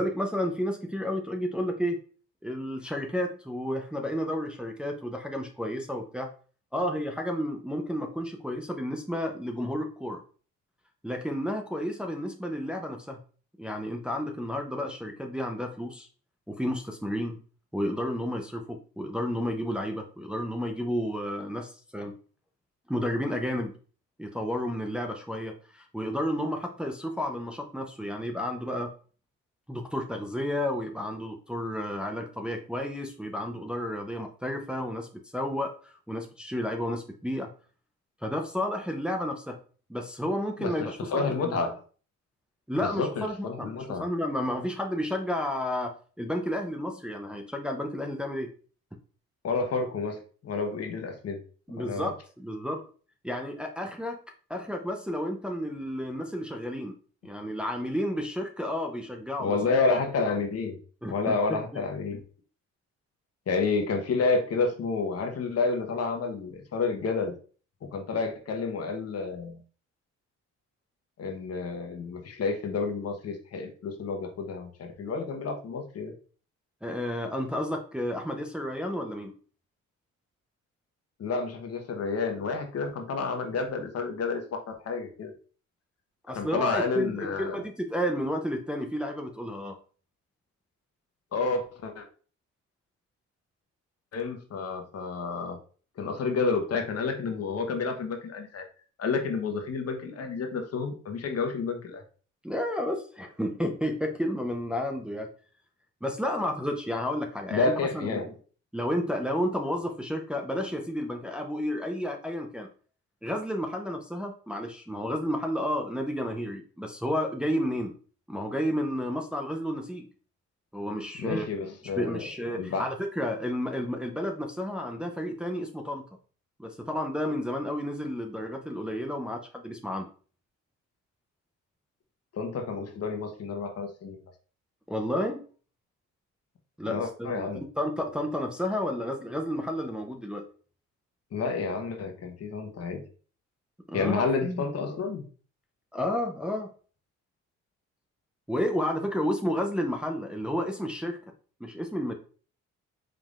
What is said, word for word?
لذلك مثلا في ناس كتير قوي تيجي تقول لك ايه الشركات، واحنا بقينا دوري شركات وده حاجه مش كويسه وبتاع. اه هي حاجه ممكن ما تكونش كويسه بالنسبه لجمهور الكوره، لكنها كويسه بالنسبه للعبه نفسها. يعني انت عندك النهارده بقى الشركات دي عندها فلوس وفي مستثمرين ويقدروا ان هم يصرفوا ويقدروا ان هم يجيبوا لعيبه ويقدروا ان هم يجيبوا ناس مدربين اجانب يطوروا من اللعبه شويه، ويقدروا ان هم حتى يصرفوا على النشاط نفسه. يعني يبقى عنده بقى دكتور تغذيه ويبقى عنده دكتور علاج طبيعي كويس ويبقى عنده اداره رياضيه محترفه وناس بتسوق وناس بتشتري لعيبه وناس بتبيع. فده في صالح اللعبه نفسها، بس هو ممكن ما يبقاش في صالح المتعه. لا مش في صالح المتعه، مش في صالح المتعه. ما فيش حد بيشجع البنك الاهلي المصري، يعني هيتشجع البنك الاهلي تعمل ايه؟ ولا فاركو مثلا ولا ابو ايد الاسمده. بالظبط بالظبط. يعني اخرك اخرك بس لو انت من الناس اللي شغالين، يعني العاملين بالشركه اه بيشجعوا. والله ولا حتى العاملين ولا ولا حتى العاملين. يعني كان في لاعب كده اسمه، عارف اللاعب اللي طلع عمل اثاره للجدل وكان طالع يتكلم وقال ان مفيش لعيب في الدوري المصري يستحق الفلوس اللي هو بياخدها ومش عارف. الولد كان بيلعب في المصري ده. آه انت قصدك احمد ياسر ريان ولا مين؟ لا مش احمد ياسر ريان، واحد كده كان طالع عمل جدل اثاره الجدل اسمه احمد حاجه كده. اصل هو الكلمه دي بتتقال من وقت للتاني، في لعيبه بتقولها اه اه ف ف كان اثار الجدل وبتاع. كان قال لك ان هو كان بيلعب في البنك الاهلي ساعتها، قال لك ان موظفين البنك الاهلي ذات نفسهم ما بيشجعوش البنك الاهلي. لا بس هي كلمه من عنده يعني. بس لا ما اعتقدش. يعني هقول لك حاجه، يعني مثلا يعني. لو انت لو انت موظف في شركه، بلاش يا سيدي البنك ابو قير اي ايا كان، غزل المحله نفسها معلش، ما هو غزل المحله اه نادي جماهيري، بس هو جاي منين؟ ما هو جاي من مصنع الغزل والنسيج. هو مش ماشي بس مش, مش على فكره البلد نفسها عندها فريق تاني اسمه طنطا، بس طبعا ده من زمان قوي نزل للدرجات القليله وما عادش حد بيسمع عنه. طنطا كان موسم دوري مصري من اربع خمس سنين مثلا. والله لا طنطا طنطا نفسها ولا غزل غزل المحله اللي موجود دلوقتي؟ لا يا عم ده كان في طنطا عادي. يعني المحله دي في طنطا اصلا؟ اه اه وعلى فكره واسمه غزل المحله اللي هو اسم الشركه مش اسم المد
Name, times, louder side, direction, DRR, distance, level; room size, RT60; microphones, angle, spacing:
voice 1, 0.0-2.0 2.4-6.3 6.7-10.2 11.0-13.2 13.6-16.1 16.5-17.4 17.7-22.2 22.9-23.8 24.2-28.9 29.7-37.5 38.2-39.6 39.9-41.5 42.7-48.5 51.7-52.1 52.4-52.8 53.2-54.2 54.5-56.9 57.2-59.6 61.0-61.3 76.8-79.3 86.3-89.7 102.4-105.3 106.0-108.3 108.7-112.7 113.2-117.9 118.3-120.1 120.7-121.5 122.0-126.0 126.6-130.1 134.9-135.4 136.8-137.5 137.8-140.4 143.9-144.6 145.9-146.7 148.5-151.2 151.6-152.1, equal, 5° right, 3 dB, 0.6 m, -31 dB
voice 2, 40.6-41.8 42.8-44.0 49.4-51.4 51.8-52.1 59.4-60.8 61.1-62.2 63.5-67.3 67.9-69.6 71.2-76.1 81.2-85.3 86.4-87.6 91.3-92.1 94.1-95.6 96.0-98.6 99.0-102.0 107.5-108.3 121.2-122.2 122.5-122.9 132.3-134.2 136.9-137.6 141.3-143.0 143.9-145.2, left 4 dB, 55° left, 4 dB, 1.1 m, -30 dB
5.2 x 3.6 x 2.4 m, 0.39 s
cardioid pair, 90°, 30 cm